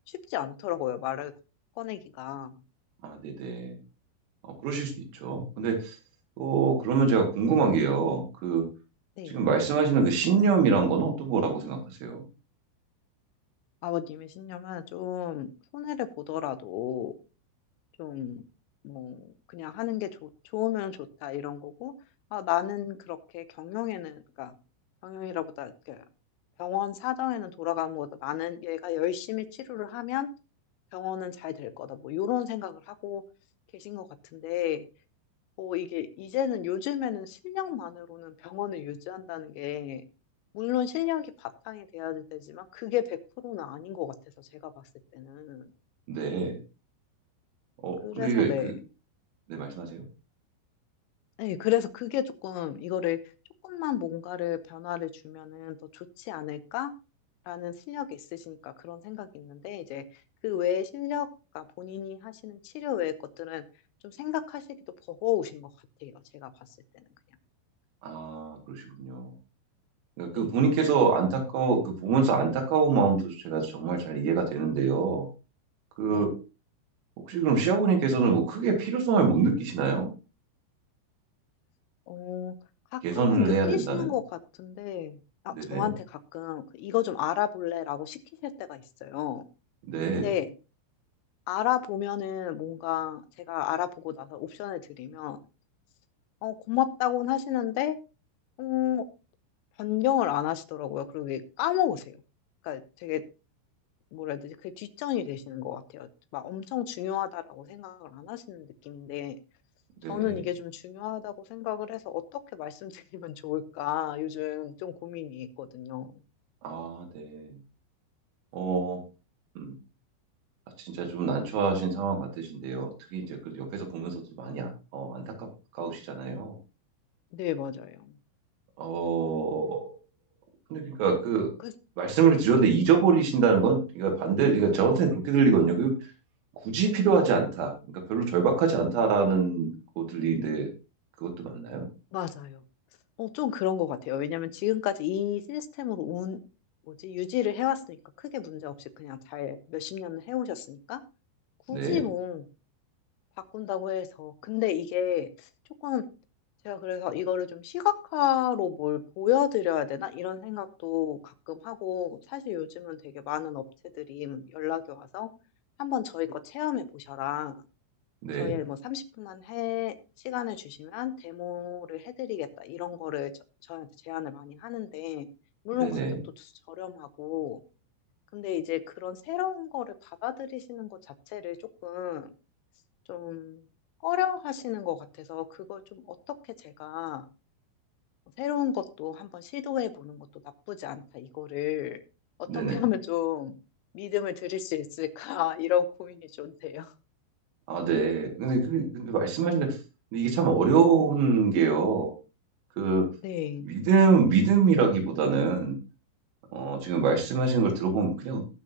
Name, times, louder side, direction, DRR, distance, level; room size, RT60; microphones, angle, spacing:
voice 1, 0.1-1.3 1.8-2.6 9.2-9.4 13.8-17.1 18.0-18.4 18.9-22.0 22.3-24.6 25.0-26.1 26.6-30.3 30.9-33.2 33.7-34.9 35.6-40.0 40.6-44.8 45.1-45.7 48.0-48.8 51.4-53.2 53.6-56.9 57.5-60.1 60.4-61.3 61.6-63.7 64.0-64.7 65.1-65.7 66.0-66.5 67.0-67.1 70.3-70.6 76.1-76.3 82.1-82.6 82.9-85.2 85.5-89.4 90.2-90.5 91.5-95.4 96.4-98.0 98.6-99.1 99.8-102.2 102.6-103.2 104.1-109.4 110.1-116.1 127.3-128.1 131.6-131.7 142.1-142.6 143.2-146.4 146.9-151.0 151.7-152.5 153.5-155.5 155.8-156.1 156.7-163.7 164.0-165.3 165.8-167.6 168.4-170.0 170.3-173.3 173.7-175.3 175.7-176.1 176.4-177.6 178.3-181.0 181.3-182.3 183.1-183.6 184.0-186.4 186.6-187.3 188.4-190.3 190.7-192.0 192.4-193.6 194.0-196.9 203.2-203.7, left 12 dB, 90° left, 12 dB, 3.5 m, -32 dB
voice 2, 3.0-3.8 4.6-5.9 6.4-8.7 9.3-12.2 46.1-46.6 47.8-48.7 49.5-50.0 68.0-69.3 70.2-75.3 76.0-76.3 77.3-80.1 83.0-84.1 85.6-85.9 89.9-90.3 110.0-110.3 116.6-117.5 118.5-119.0 119.6-119.8 120.8-125.5 125.8-126.5 128.8-129.9 130.7-131.5 132.0-135.9 136.6-137.7 138.1-139.7 140.0-140.7 141.2-141.9 151.7-152.0 168.2-168.6 175.8-176.2 192.5-192.8 197.7-199.8 200.1-202.1 202.8-203.1 203.7-205.8 206.5-208.4, right 5 dB, 80° right, 2 dB, 4.7 m, -25 dB
18.5 x 6.2 x 2.8 m, 0.31 s
omnidirectional pair, 5.9 m